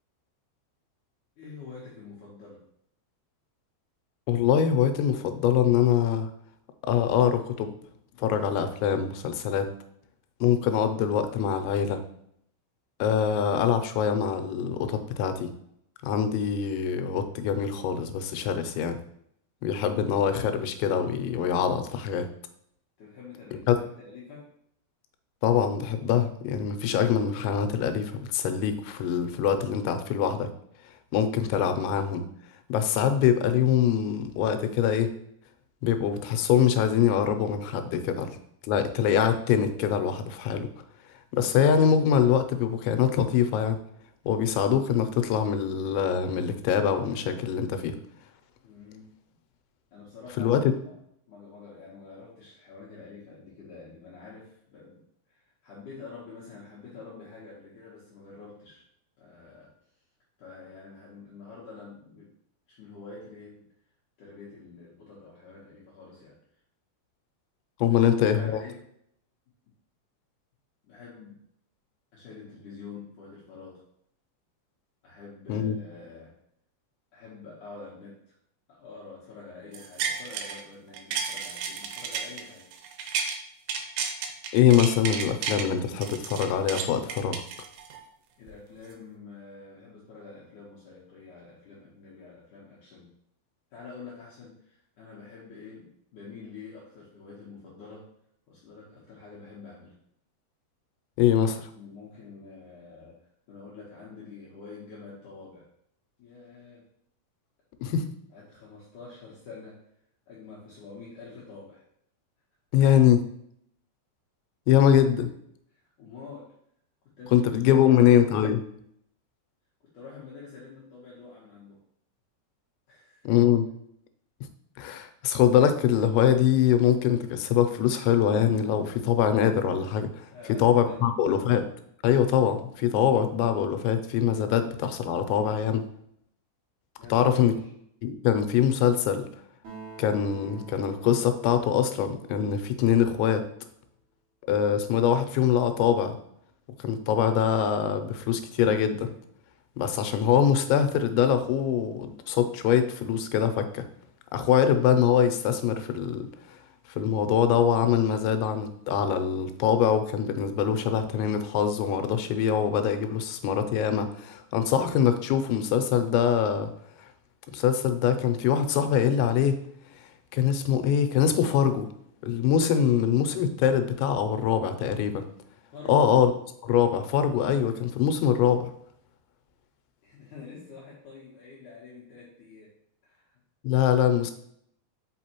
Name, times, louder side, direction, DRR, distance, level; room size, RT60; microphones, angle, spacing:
voice 1, 1.4-2.7 23.0-24.5 48.6-49.1 49.9-51.0 51.3-55.0 55.3-58.8 59.2-59.7 60.4-62.3 62.7-63.7 64.2-66.4 67.9-68.1 68.3-68.8 70.8-71.4 72.1-73.8 75.0-76.4 77.1-78.3 78.7-82.7 88.4-93.1 93.7-98.1 98.5-100.0 101.7-105.7 106.2-106.8 108.3-109.8 110.3-111.9 115.7-116.5 117.1-118.0 119.9-121.8 122.9-123.3 130.3-131.0 137.0-137.7 175.7-176.1 180.0-182.7 183.0-183.4, left 4 dB, 70° left, -6 dB, 1.9 m, -46 dB
voice 2, 4.3-6.3 6.8-7.7 8.2-9.7 10.4-12.0 13.0-15.5 16.0-19.0 19.6-22.3 23.7-23.8 25.4-30.5 31.1-32.2 32.7-35.1 35.8-38.3 38.7-40.7 41.3-43.8 44.3-48.0 50.4-50.7 67.8-68.6 75.5-75.8 84.5-87.4 101.2-101.7 107.8-108.0 112.7-113.3 114.7-115.3 117.3-118.6 123.2-123.7 124.8-130.3 130.6-131.7 132.0-135.8 137.1-137.6 138.0-139.3 140.0-143.4 144.5-146.2 146.8-149.1 149.8-153.8 154.3-156.6 157.0-166.7 167.0-167.1 167.5-169.6 170.3-171.9 172.2-175.2 175.9-176.3 176.6-178.7 183.6-184.3, left 9 dB, 90° left, 8 dB, 2.9 m, -23 dB
sound 1, 79.7-80.6 80.9-83.4 83.7-85.7 86.0-88.0 88.5-88.6, right 6 dB, 85° right, 2.9 m, -32 dB
Acoustic guitar, 139.6-143.4, right 3 dB, 55° right, 2.3 m, -48 dB
6.1 x 5.3 x 2.9 m, 0.71 s
omnidirectional pair, 5.1 m